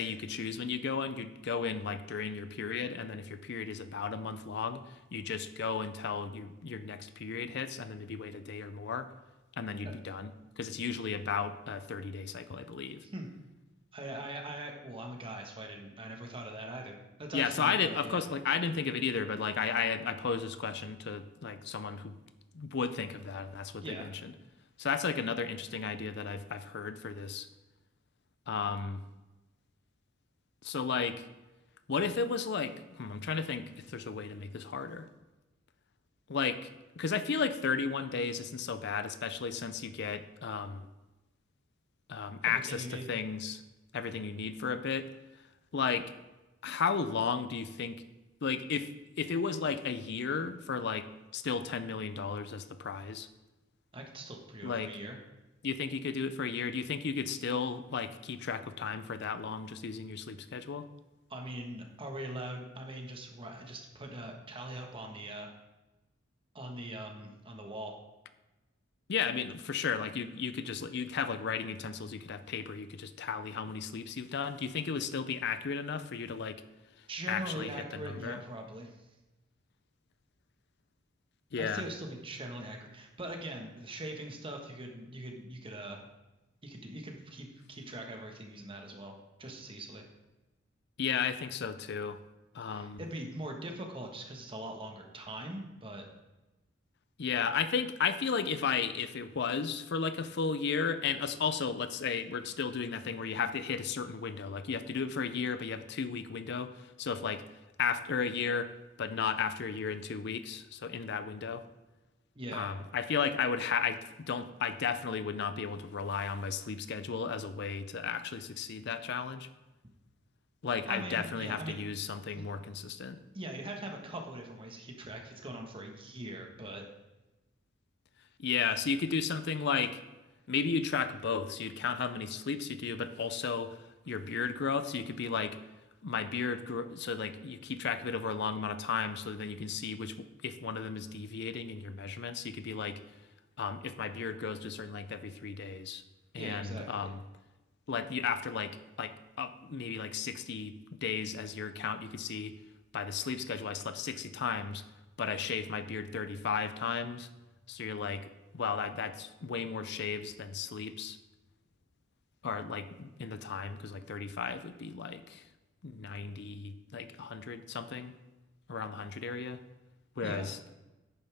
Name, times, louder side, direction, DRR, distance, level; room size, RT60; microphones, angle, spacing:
voice 1, 0.0-9.1 9.6-13.0 17.3-22.2 22.5-24.3 24.8-27.5 28.5-29.0 30.6-31.3 31.9-35.1 36.3-36.7 37.0-40.9 42.1-43.6 43.9-45.1 45.7-46.1 46.6-48.0 48.4-48.9 49.2-51.1 51.3-53.3 54.6-54.9 55.6-60.9 69.1-76.6 77.3-78.4 81.5-81.9 91.0-92.2 92.5-93.0 97.2-107.4 107.8-108.7 109.0-111.6 112.5-119.5 120.6-123.2 128.4-130.0 130.5-133.8 134.1-135.6 136.0-143.0 143.6-146.0 146.3-147.2 147.9-152.6 152.9-154.8 155.2-157.3 157.7-158.3 158.5-161.2 162.4-165.4 165.8-168.1 168.7-169.6 170.2-170.6, left 6 dB, 60° left, 12 dB, 0.5 m, -34 dB
voice 2, 13.9-18.2 23.8-24.1 42.4-43.2 53.9-55.2 61.3-65.5 66.5-67.9 77.1-78.9 81.6-86.0 86.6-90.0 92.6-96.1 112.3-112.7 120.9-121.8 122.3-122.4 123.3-126.8 146.4-147.1 170.2-170.5, right 1 dB, 25° right, 3 dB, 1.4 m, -42 dB
11.0 x 9.3 x 3.5 m, 1.0 s
head